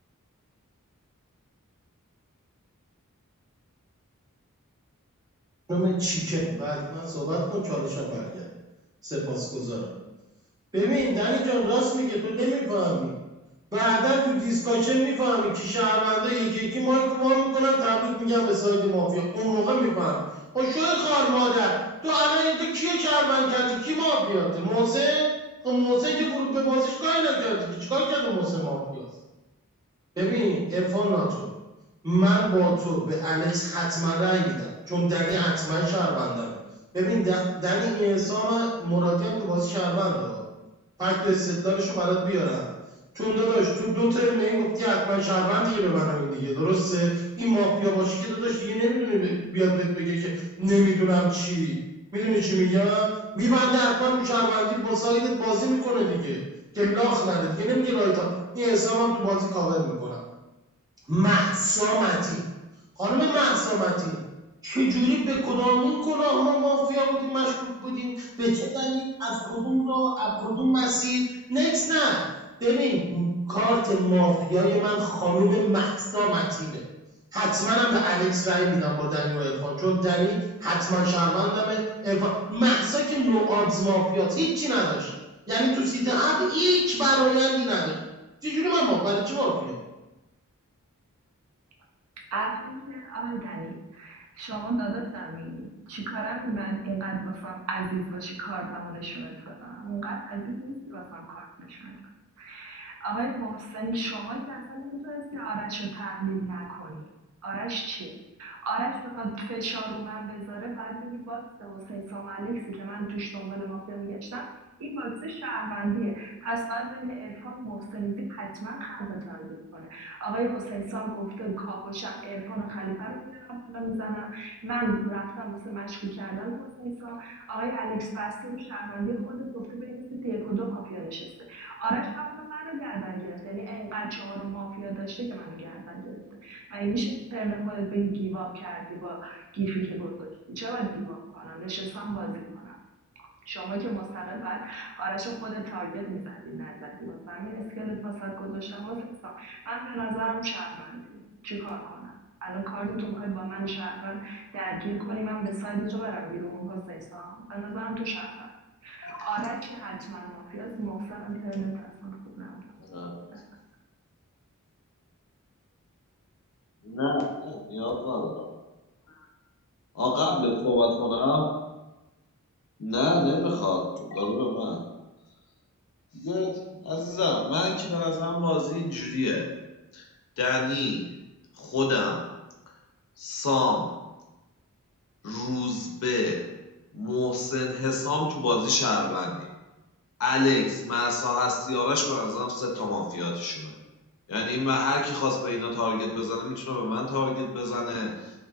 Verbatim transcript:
خانم چیکه بعد من صحبت کن چالشم برگرد. سپاسگزارم. ببین دنی جان راست میگه، تو نمیفهمی. بعدا تو دیسکاشن میفهمی که شهرونده یکی یکی مایک وا میکنن تبریک میگم به ساید مافیا. اون موقع میفهم. خب شوی خار مادر تو الان تو کیو شهروند کردی؟ کی مافیاته؟ محسن؟ خب محسن که ورود به بازیش کاری نکردی، چیکار کرده محسن مافیاست؟ ببین عرفان ناتو، من با تو به الکس حتما رأی میدم چون دنی حتما شهروندم. ببین دنی احسان مرادی هم تو بازی شهرونده، فکت استدلالشو برات بیارم. چون داداش تو دو ترم نمیگفتی حتما شهروند دیگه ببرم این دیگه، درسته؟ این مافیا باشه که داداش دیگه نمیدونی بیاد بهت بگه که نمیدونم چی. میدونی چی میگم؟ میبنده حتما اون شهروندی با سایدت بازی میکنه دیگه که لاخ نده دیگه، نمیگه رایتا. این حساب هم تو بازی کاور میکنم. مهسا متین، خانم مهسا متین چجوری به کدامون کلاه ما مافیا بودیم مشکوک بودیم؟ به چه دلیل؟ از کدوم راه؟ از کدوم مسیر؟ نکس نه. ببین کارت مافیای من خانم مهسا متینه. حتما هم به الکس رای میدم با دنی و عرفان، چون دنی حتما شهروندمه. عرفان مهسا که نوآدز مافیاست، هیچی نداشت، یعنی تو سیت هفت هیچ برایندی نداشت. چجوری من مافیا؟ برای چی مافیا؟ آقای دنی شما داداشمی چی کارم من اینقدر واسم عزیز باشی کارتمو نشونت بدم؟ اونقدر عزیز نیست واسم کارت نشونت بدم. آقای محسن شما که اصلا نمیتونستی آرش رو تحلیل نکنی. آرش چی؟ آرش بخواد فشار رو من بذاره بعد میگی باکس حسین سام الکسی که من توش دنبال مافیا میگشتم این باکس شهروندیه، پس باید بین عرفان محسنیزی حتما خلق تولید کنه. آقای حسین سام گفته کاپوشم عرفان و خلیفه رو میارم میزنم، من رفتم واسه مشکوک کردن حسین سام. آقای الکس بسته رو شهروندی خودت گفته بین سیت یک و دو مافیا نشسته. آرش رفت منو گردن گرفته، یعنی انقدر چهار مافیا داشته که منو گردن گرفته. و این میشه ترن خودت بگی گیواب کردی با گیفی که گذاشتی. چرا باید گیواب کنم؟ نشستم بازی کنم. شما که مستقل باید آرش خودت تارگت میزدی نزدی، واسه همین اسکلت واسه گذاشتم. واسه من به نظرم شهروندی. چی کار کنم؟ الان کارتو میخوای با من شهروند درگیر کنی، من به سایت تو برم بیرون حسین سام؟ به نظرم تو شهروند. آرش که حتما مافیاست، محسن هم ترنت اصلا خوب نبود. نه نیاز ندارم. آقا قبل صحبت کنم؟ نه نمیخواد، دارو به من. دیگه عزیزم من که به نظرم بازی اینجوریه، دنی، خودم، سام، روزبه، محسن، حسام تو بازی شهروندی، الکس، مهسا هستی آرش به نظرم سه تا مافیاتشونه. یعنی من هر کی خواست به اینا تارگت بزنه میتونه به من تارگت بزنه،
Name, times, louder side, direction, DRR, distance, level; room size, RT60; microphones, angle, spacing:
voice 1, 5.7-8.4 9.0-9.9 10.7-13.1 13.7-20.2 20.5-21.7 22.0-25.3 25.6-29.0 30.2-31.5 32.0-36.6 36.9-40.4 41.0-42.6 43.1-50.3 50.6-51.7 52.1-53.1 53.3-56.4 56.7-58.3 58.5-60.2 61.1-62.4 63.0-64.2 64.6-71.2 71.5-72.2 72.6-76.8 77.3-80.3 80.6-85.1 85.5-88.0 88.4-89.7, right 1 dB, 15° right, -6 dB, 0.7 m, -24 dB
voice 2, 92.2-102.0 102.4-107.1 107.4-114.4 114.8-142.8 143.5-152.2 152.4-158.5 158.8-162.6 162.9-163.0 163.3-163.4, right 3 dB, 75° right, 0 dB, 0.5 m, -34 dB
voice 3, 166.8-168.3 170.0-171.4 172.8-174.8 176.1-179.5 179.9-180.0 180.4-181.0 181.6-182.2 183.2-183.9 185.2-186.4 186.9-189.5 190.2-193.8 194.3-198.1, left 2 dB, 75° left, 1 dB, 0.4 m, -27 dB
2.7 x 2.5 x 2.3 m, 1.0 s
head